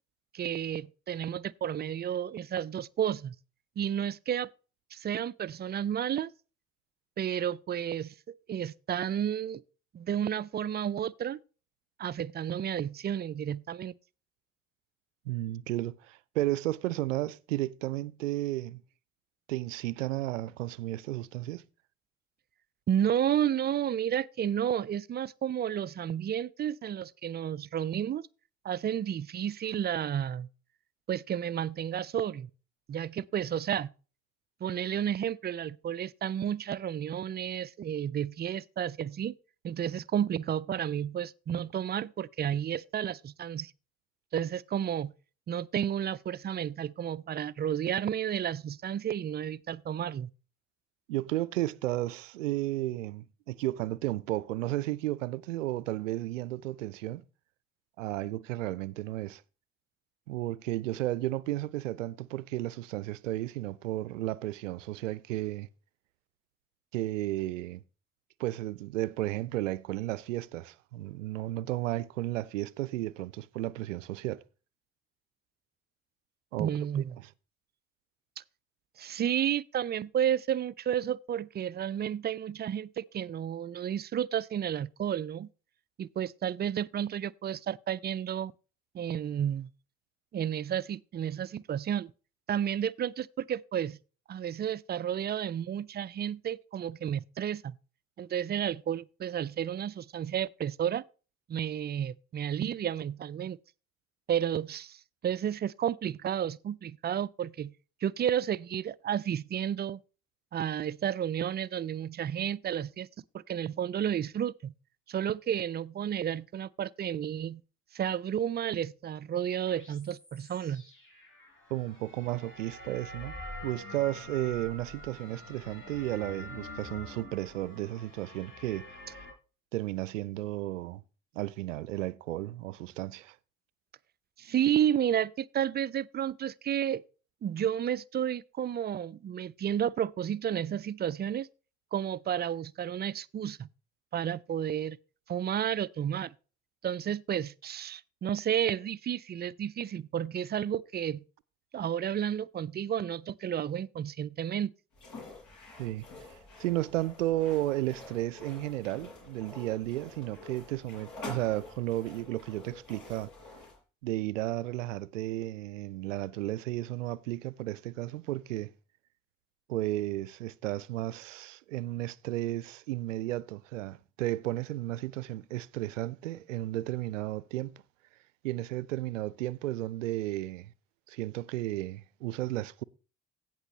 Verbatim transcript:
que tenemos de por medio esas dos cosas. Y no es que sean personas malas, pero pues están de una forma u otra afectando mi adicción indirectamente. Mm, claro. Pero estas personas directamente te incitan a consumir estas sustancias. No, no, mira que no, es más como los ambientes en los que nos reunimos hacen difícil la, pues que me mantenga sobrio, ya que pues, o sea, ponerle un ejemplo, el alcohol está en muchas reuniones eh, de fiestas y así, entonces es complicado para mí pues no tomar porque ahí está la sustancia. Entonces es como no tengo la fuerza mental como para rodearme de la sustancia y no evitar tomarla. Yo creo que estás eh, equivocándote un poco. No sé si equivocándote o tal vez guiando tu atención a algo que realmente no es. Porque yo, o sea, yo no pienso que sea tanto porque la sustancia está ahí, sino por la presión social que, que pues, de, por ejemplo, el alcohol en las fiestas. No, no toma alcohol en las fiestas y de pronto es por la presión social. ¿O qué Mm, opinas? Sí, también puede ser mucho eso porque realmente hay mucha gente que no, no disfruta sin el alcohol, ¿no? Y pues tal vez de pronto yo puedo estar cayendo en, en esa, si- en esa situación. También de pronto es porque pues a veces estar rodeado de mucha gente como que me estresa. Entonces el alcohol pues al ser una sustancia depresora me, me alivia mentalmente. Pero entonces es complicado, es complicado porque yo quiero seguir asistiendo a estas reuniones donde hay mucha gente, a las fiestas, porque en el fondo lo disfruto. Solo que no puedo negar que una parte de mí se abruma al estar rodeado de tantas personas. Como un poco masoquista eso, ¿no? Buscas eh, una situación estresante y a la vez buscas un supresor de esa situación que termina siendo al final el alcohol o sustancias. Sí, mira que tal vez de pronto es que yo me estoy como metiendo a propósito en esas situaciones como para buscar una excusa para poder fumar o tomar. Entonces, pues, no sé, es difícil, es difícil porque es algo que ahora hablando contigo noto que lo hago inconscientemente. Sí. Sí, no es tanto el estrés en general del día al día, sino que te sometes, o sea, con lo, lo que yo te explicaba, de ir a relajarte en la naturaleza y eso no aplica para este caso porque pues estás más en un estrés inmediato, o sea, te pones en una situación estresante en un determinado tiempo y en ese determinado tiempo es donde siento que usas la excusa.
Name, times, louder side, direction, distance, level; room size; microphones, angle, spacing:
voice 1, 0.3-3.3 3.8-4.5 4.9-6.3 7.2-9.6 9.9-11.4 12.0-13.9 22.9-28.3 28.6-30.5 31.1-32.5 32.9-33.9 34.6-39.3 39.6-43.7 44.3-45.1 45.5-50.3 76.6-77.2 79.0-85.5 86.0-88.5 88.9-89.7 90.3-92.1 92.5-94.0 94.3-97.8 98.2-101.0 101.5-103.6 104.3-107.7 108.0-110.0 110.5-113.1 113.5-114.7 115.1-117.6 117.9-120.8 134.4-137.0 137.4-141.5 141.9-143.7 144.1-145.0 145.3-146.3 146.8-151.2 151.7-154.7, right 9 dB, 25° right, 0.4 m, -31 dB
voice 2, 15.3-18.8 19.5-21.6 51.1-57.2 58.0-59.4 60.3-65.7 66.9-67.8 68.4-74.4 76.5-76.7 121.7-128.9 129.7-131.0 131.3-133.4 155.8-156.1 156.6-163.3 164.0-168.7 169.7-177.8 178.4-180.7 181.1-182.8, right 16 dB, 80° right, 0.5 m, -33 dB
sound 1, 119.6-129.3, left 1 dB, 35° left, 5.0 m, -46 dB
sound 2, 154.9-163.8, left 2 dB, 55° left, 5.3 m, -48 dB
17.0 x 6.2 x 2.8 m
figure-of-eight pair, 50°, 37 cm